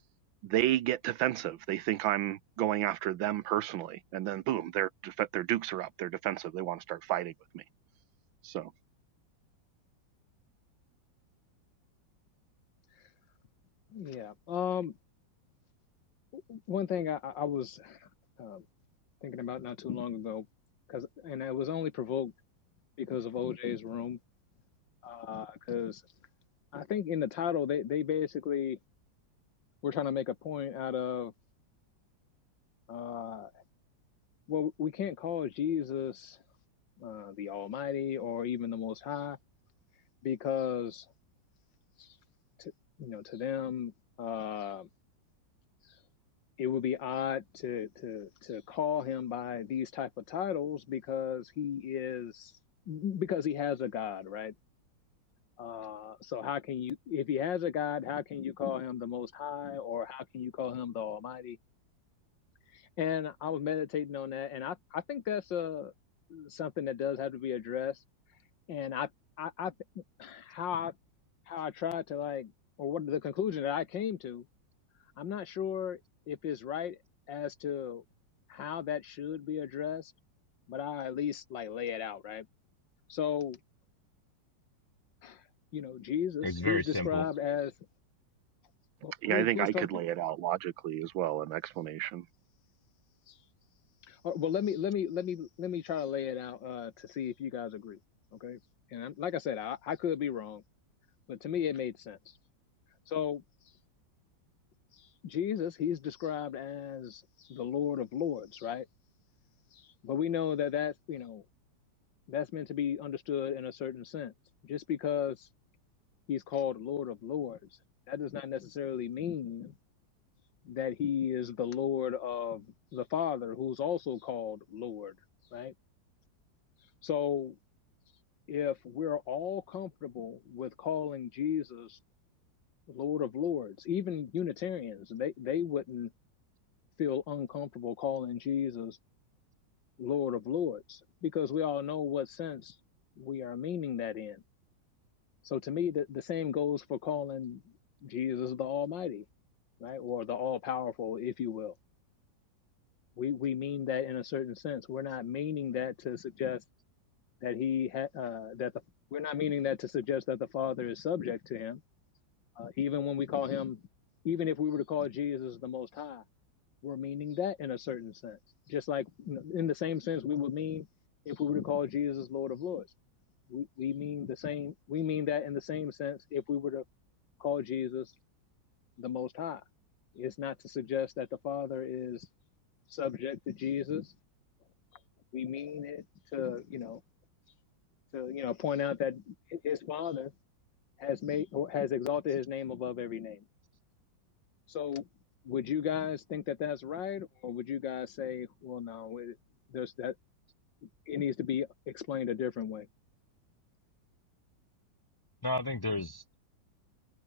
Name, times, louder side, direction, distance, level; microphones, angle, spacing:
voice 1, 0.4-7.6 8.4-8.7 89.2-92.2, right 13 dB, 85° right, 1.6 m, -32 dB
voice 2, 13.9-15.0 16.3-18.1 18.4-18.6 19.2-20.5 20.9-22.3 23.0-24.2 25.0-26.0 26.7-28.8 29.8-31.3 32.9-33.5 34.5-36.4 37.0-39.4 40.2-41.1 42.0-42.1 42.6-42.7 43.0-43.9 44.2-44.9 46.6-52.5 52.9-54.5 55.6-61.6 62.7-65.9 66.3-68.0 68.7-69.1 69.4-70.9 71.5-72.5 72.8-74.4 75.2-76.0 76.3-77.0 77.3-78.0 78.5-80.1 80.7-82.5 83.1-83.6 85.2-85.4 85.7-87.7 89.0-89.9 93.3-93.4 94.1-98.0 98.4-98.6 98.9-100.6 101.3-102.2 103.1-103.4 105.2-108.9 109.7-111.4 112.3-114.3 114.6-115.5 116.3-117.6 118.1-119.7 120.7-122.7 122.9-125.2 125.5-125.7 127.0-127.6 128.5-132.0 132.9-136.1 137.0-139.0 140.0-142.8 143.2-144.4 145.4-147.6 148.0-149.3 149.8-151.7 153.2-156.6 157.4-158.7 159.1-161.8 162.6-163.8 164.3-166.2 166.8-168.4 168.7-170.9 171.3-172.9 173.5-176.8 177.4-178.1 179.0-179.6 180.2-182.3 182.9-184.1 185.3-186.1 186.3-187.0 188.1-190.3 191.0-193.4 194.7-195.1 195.5-199.4 199.7-200.2 200.8-202.9, left 9 dB, 70° left, 2.0 m, -34 dB
voice 3, 86.4-87.2 205.4-206.3, left 2 dB, 35° left, 0.3 m, -32 dB
omnidirectional pair, 2.1 m